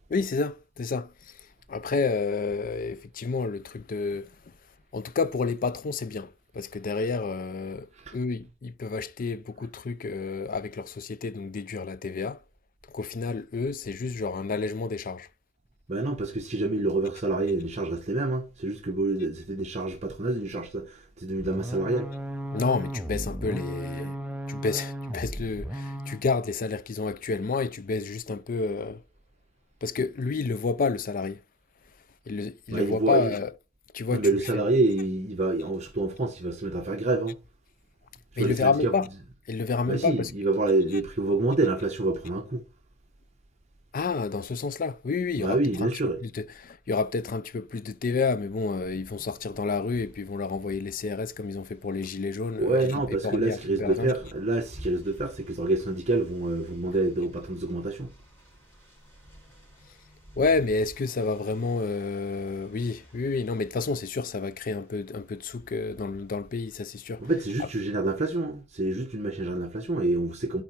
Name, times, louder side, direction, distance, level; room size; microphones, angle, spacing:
voice 1, 0.1-4.3 4.9-12.4 12.9-15.3 22.5-24.2 24.5-29.0 29.8-31.4 32.3-33.5 33.9-34.3 34.5-34.6 38.4-39.1 39.5-40.3 43.9-45.9 46.2-52.8 53.2-54.1 60.4-67.2, left 4 dB, 45° left, 0.4 m, -30 dB
voice 2, 15.9-22.1 32.7-33.3 34.1-37.4 38.3-38.9 39.9-42.6 45.4-46.2 52.6-58.1 67.2-70.6, right 2 dB, 35° right, 1.1 m, -27 dB
sound 1, 21.4-26.3, right 1 dB, 5° right, 0.6 m, -35 dB
sound 2, 48.8-67.6, equal, 10° left, 3.8 m, -53 dB
12.0 x 4.8 x 4.4 m
head